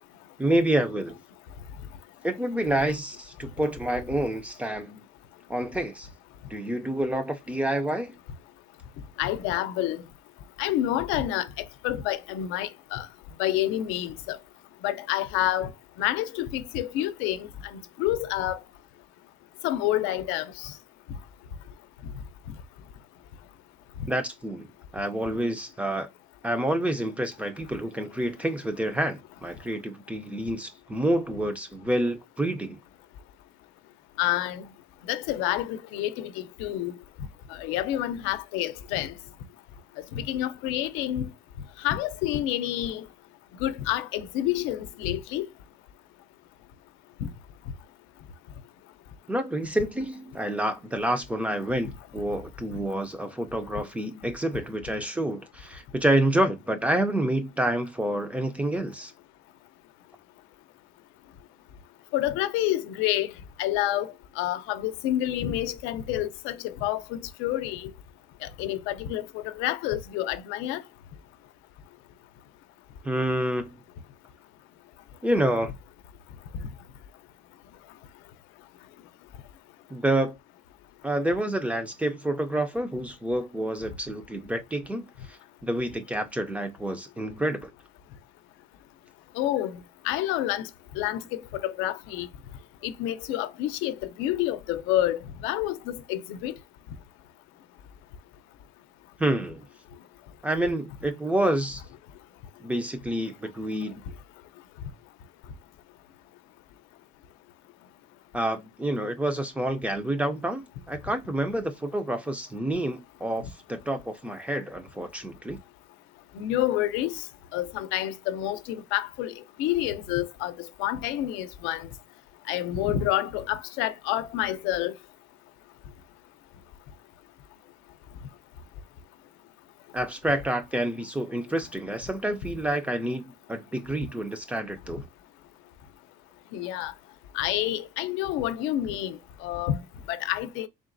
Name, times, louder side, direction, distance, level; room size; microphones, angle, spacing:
voice 1, 0.4-1.2 2.2-5.0 5.5-6.1 6.5-8.1 24.1-24.7 24.9-26.1 26.4-32.8 49.3-59.1 73.0-73.7 75.2-75.7 79.9-80.3 81.0-87.7 99.2-99.6 100.4-101.8 102.6-104.0 108.3-115.6 129.9-135.0, right 1 dB, 5° right, 0.4 m, -28 dB
voice 2, 9.2-10.0 10.6-13.1 13.4-14.4 14.8-15.7 16.0-18.6 19.6-20.7 34.2-34.6 35.1-36.9 37.5-39.1 40.1-41.3 41.8-43.0 43.6-45.5 62.1-63.3 63.6-67.9 68.4-70.8 89.4-90.7 91.0-92.3 92.8-96.5 116.3-117.2 117.5-119.3 119.6-120.5 120.8-121.9 122.5-124.9 136.5-136.9 137.3-139.8 140.1-140.7, left 13 dB, 85° left, 0.6 m, -28 dB
3.9 x 3.7 x 2.5 m
cardioid pair, 155°, 20 cm